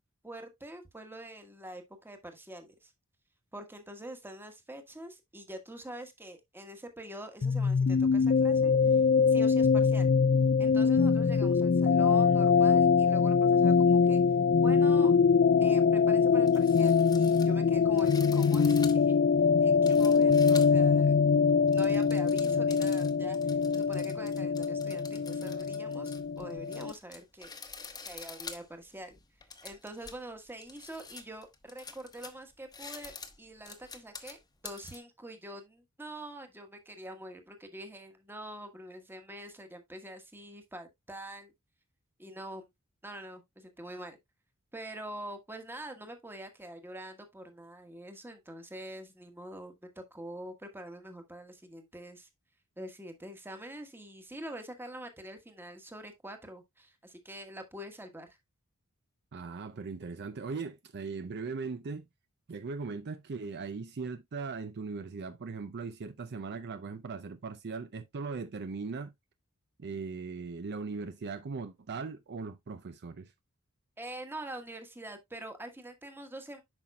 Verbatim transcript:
fuerte fue lo de la época de parciales, porque entonces están las fechas y ya tú sabes que en ese periodo, esa semana, si te toca esa clase, sí o sí es parcial. Entonces nosotros llegamos al salón normal y luego la profesora como que, bueno, eh, prepárense para el parcial. Y yo me quedé como, ¿cómo así? ¿En qué momento? O sea, no había preaviso ni nada. Ya se supone que con el calendario estudiantil ya sabríamos o deberíamos saber que, que ahí había parcial. Entonces, bueno, se hizo y yo recordé lo más que pude y la nota que saqué, dos punto cinco y yo, no, yo me quería morir porque yo dije, no, primer semestre, ya empecé así, fatal, y no, no, no, no, me sentí muy mal. Pero pues nada, no me podía quedar llorando por nada y eso, entonces ni modo, me tocó prepararme mejor para los siguientes, los siguientes exámenes y sí, logré sacar la materia al final sobre cuatro, así que la pude salvar. Ah, pero interesante. Oye, eh, brevemente, ya que me comentas que hay cierta, en tu universidad, por ejemplo, hay cierta semana que la cogen para hacer parcial, ¿esto lo determina eh, la universidad como tal o los profesores? Eh, no, la universidad, pero al final tenemos dos, sem-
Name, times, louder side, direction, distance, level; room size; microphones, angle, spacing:
voice 1, 0.2-2.9 3.5-9.0 9.3-10.1 10.6-14.2 14.6-15.1 15.6-19.2 19.6-21.2 21.7-29.2 29.6-34.4 34.6-41.5 42.2-42.7 43.0-44.2 44.7-52.3 52.8-58.4 74.0-76.6, right 1 dB, 10° right, 1.3 m, -45 dB
sound 1, 7.4-26.9, left 5 dB, 45° left, 0.4 m, -24 dB
sound 2, 15.9-16.0 16.3-20.9 21.5-35.0, left 5 dB, 20° left, 0.9 m, -47 dB
voice 2, 59.3-62.1 62.5-69.1 69.8-73.3, right 4 dB, 50° right, 0.5 m, -39 dB
8.8 x 5.8 x 2.3 m
head